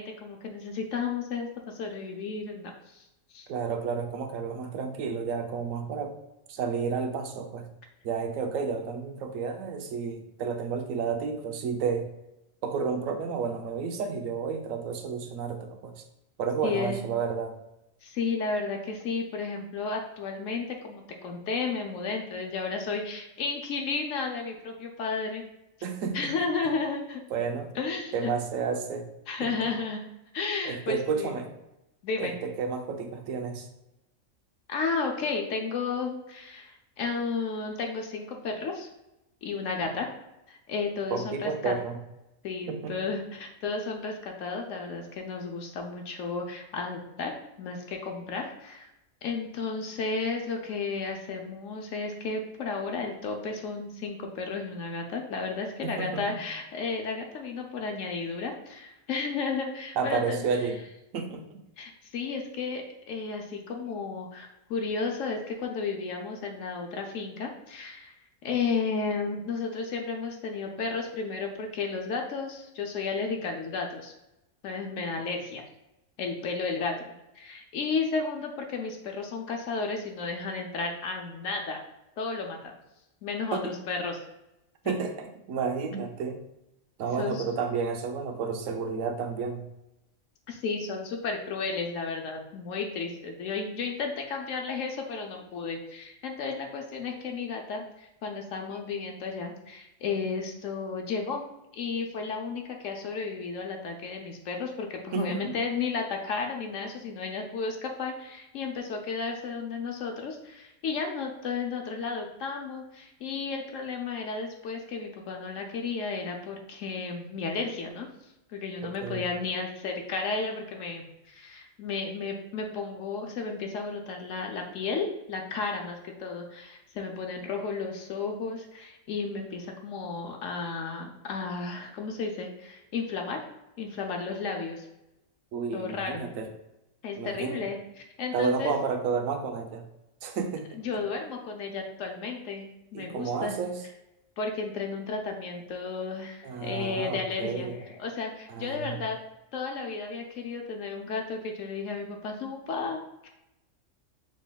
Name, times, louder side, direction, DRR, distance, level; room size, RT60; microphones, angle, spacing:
voice 1, 0.0-3.1 3.3-3.5 16.6-17.0 18.0-25.4 26.1-27.2 27.8-28.4 29.3-30.0 30.3-31.4 32.0-32.4 34.7-38.9 39.4-40.1 40.5-41.7 42.4-48.9 49.2-60.4 61.8-68.1 68.4-74.1 74.6-75.6 76.2-76.9 77.4-81.8 82.2-82.7 83.2-84.3 84.8-84.9 87.2-87.4 90.5-101.5 101.7-118.1 118.5-133.4 133.8-134.9 135.7-136.3 137.0-138.7 140.8-142.7 142.9-143.5 144.4-149.2 149.5-153.3, left 4 dB, 75° left, 2 dB, 1.0 m, -33 dB
voice 2, 3.5-6.1 6.5-7.7 8.0-12.1 12.6-16.0 16.4-17.5 25.8-26.3 27.3-27.7 28.1-29.1 29.4-29.7 30.6-31.5 32.2-33.7 39.8-40.0 41.1-42.0 42.7-43.0 55.8-56.4 60.0-60.8 61.1-61.6 83.5-83.8 84.8-86.4 87.0-89.7 105.1-105.5 118.8-119.2 135.5-136.5 137.2-137.6 138.3-139.8 140.2-141.0 142.9-143.8 146.4-147.8 148.5-149.0, right 5 dB, 85° right, 6 dB, 1.0 m, -31 dB
6.1 x 3.6 x 2.2 m, 0.92 s
omnidirectional pair, 1.3 m